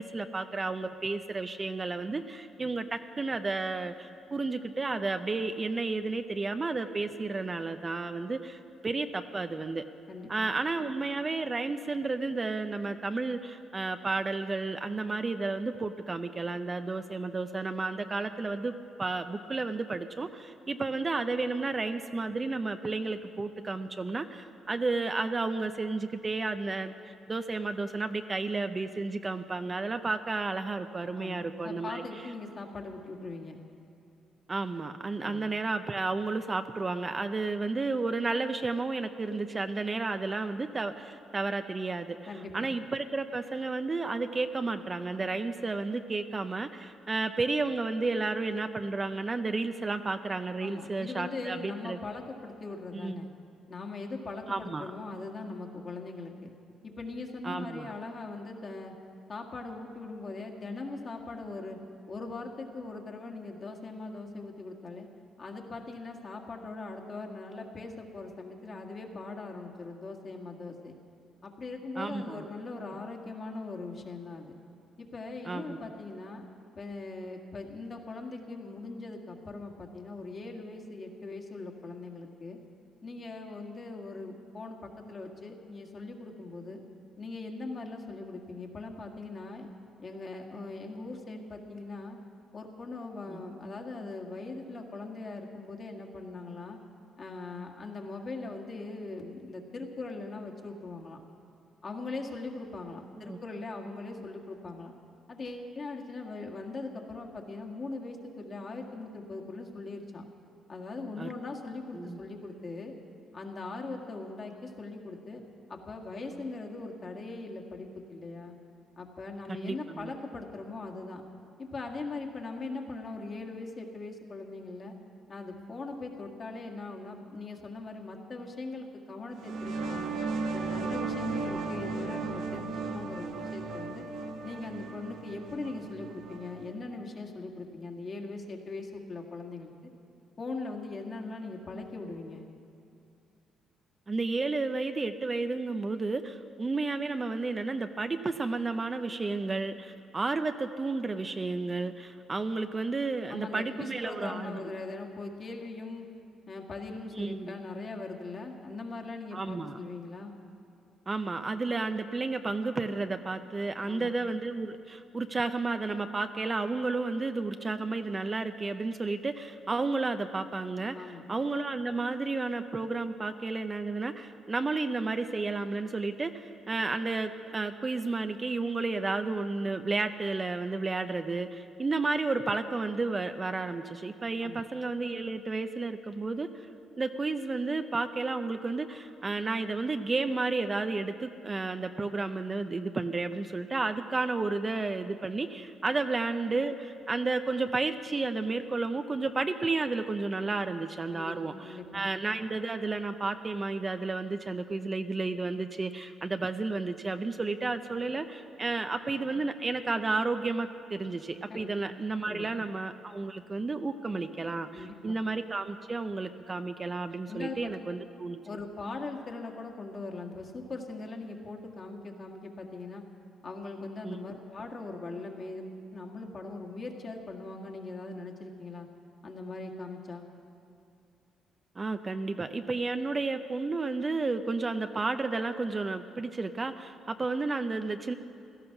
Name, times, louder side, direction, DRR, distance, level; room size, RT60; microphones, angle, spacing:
voice 1, 0.0-9.8 10.3-32.0 34.5-42.2 42.5-52.0 52.9-53.3 54.5-54.9 57.4-57.9 72.0-72.5 75.5-75.8 93.3-93.4 103.2-103.4 111.2-111.3 111.9-112.2 119.5-120.1 144.1-154.6 157.2-157.6 159.3-159.8 161.1-186.5 187.0-218.4 224.0-224.2 231.8-238.2, right 3 dB, 30° right, 8 dB, 0.6 m, -32 dB
voice 2, 31.2-33.6 35.2-35.5 42.3-42.7 50.6-53.3 53.7-56.5 56.8-58.9 59.3-61.8 62.1-65.1 65.4-71.0 71.4-74.5 75.0-76.4 76.8-82.6 83.0-86.8 87.2-89.7 90.0-92.2 92.5-96.8 97.2-101.2 101.8-104.9 105.3-110.2 110.7-112.9 113.3-115.4 115.7-118.6 119.0-121.2 121.6-125.0 125.3-130.2 130.5-134.1 134.4-139.9 140.4-142.4 153.3-156.1 156.5-160.3 163.8-164.2 170.9-171.3 184.4-184.7 201.1-202.1 211.5-211.7 212.2-212.7 214.7-215.2 217.3-217.7 218.5-223.0 223.4-228.9 229.2-230.3, left 3 dB, 40° left, 1 dB, 1.8 m, -40 dB
sound 1, 129.3-136.7, right 4 dB, 80° right, 1.2 m, -35 dB
16.5 x 13.0 x 5.9 m, 2.6 s
cardioid pair, 90°, 0 cm